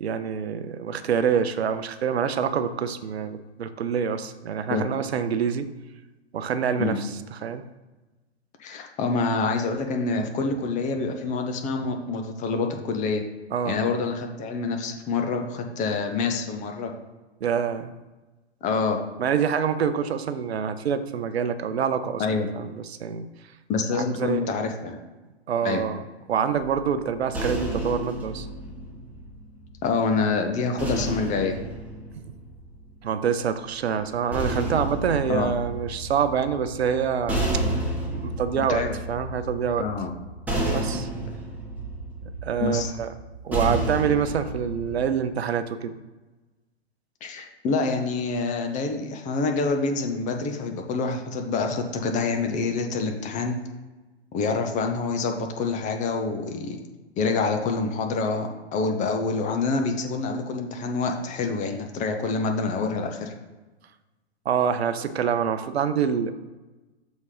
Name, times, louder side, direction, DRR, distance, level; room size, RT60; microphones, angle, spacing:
voice 1, 0.0-5.7 6.3-7.6 13.5-13.8 17.4-17.9 19.2-22.2 22.5-23.3 23.9-24.6 25.5-26.0 26.3-28.5 32.2-32.3 33.0-37.6 38.1-38.8 39.1-39.9 40.7-41.1 42.4-43.1 43.4-45.9 64.4-66.3, right 7 dB, 70° right, 11 dB, 0.7 m, -26 dB
voice 2, 8.6-13.2 13.6-16.9 18.6-19.0 22.2-22.5 23.7-25.0 25.6-25.8 29.8-31.6 35.3-35.5 38.7-39.0 39.8-40.1 42.6-42.9 47.2-53.6 54.3-56.8 57.2-63.3, left 4 dB, 25° left, 4 dB, 0.9 m, -26 dB
sound 1, 26.6-29.8 30.8-33.0 34.0-45.1, right 1 dB, 5° right, 1.5 m, -31 dB
7.2 x 4.2 x 5.0 m, 1.2 s
hypercardioid pair, 120°, 33 cm